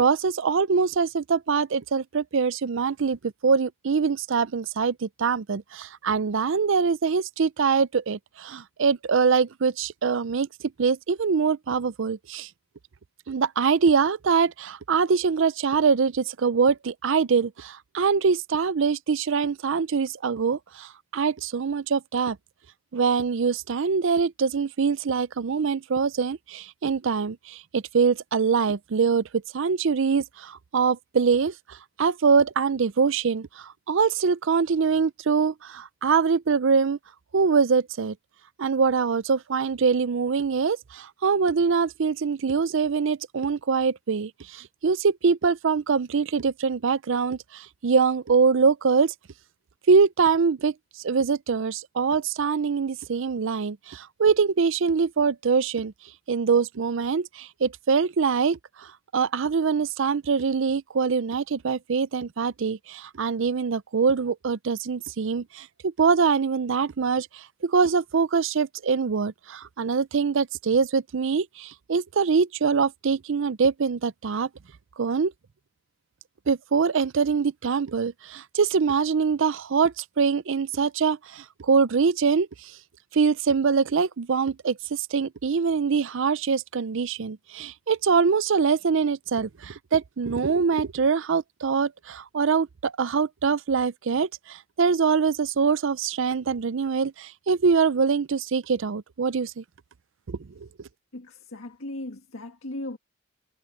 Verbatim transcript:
Process almost as if the path itself prepares you mentally before you even step inside the temple. And then there is a history tied to it, it uh, like which uh, makes the place even more powerful. The idea that Adi Shankaracharya rediscovered the idol and reestablished the shrine centuries ago adds so much of depth. When you stand there, it doesn't feel like a moment frozen in time. It feels alive, layered with centuries of belief, effort, and devotion, all still continuing through every pilgrim who visits it. And what I also find really moving is how Badrinath feels inclusive in its own quiet way. You see people from completely different backgrounds, young or locals, field time vis- visitors, all standing in the same line, waiting patiently for darshan. In those moments, it felt like uh, everyone is temporarily equally united by faith and fatigue, and even the cold uh, doesn't seem to bother anyone that much because the focus shifts inward. Another thing that stays with me is the ritual of taking a dip in the tapped Kund before entering the temple. Just imagining the hot spring in such a cold region feels symbolic, like warmth existing even in the harshest condition. It's almost a lesson in itself that no matter how thought or how, t- how tough life gets, there's always a source of strength and renewal if you are willing to seek it out. What do you say? Exactly, exactly.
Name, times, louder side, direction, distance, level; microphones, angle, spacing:
voice 1, 0.0-10.5 10.8-12.5 13.3-22.4 22.9-29.2 29.5-37.0 37.3-38.1 38.6-49.1 49.9-50.7 51.0-55.9 56.3-58.9 59.1-74.5 75.0-75.3 76.5-82.7 83.1-99.6 100.3-100.4, right 5 dB, 60° right, 0.5 m, -24 dB
voice 2, 101.1-103.0, left 1 dB, 70° left, 1.8 m, -37 dB
head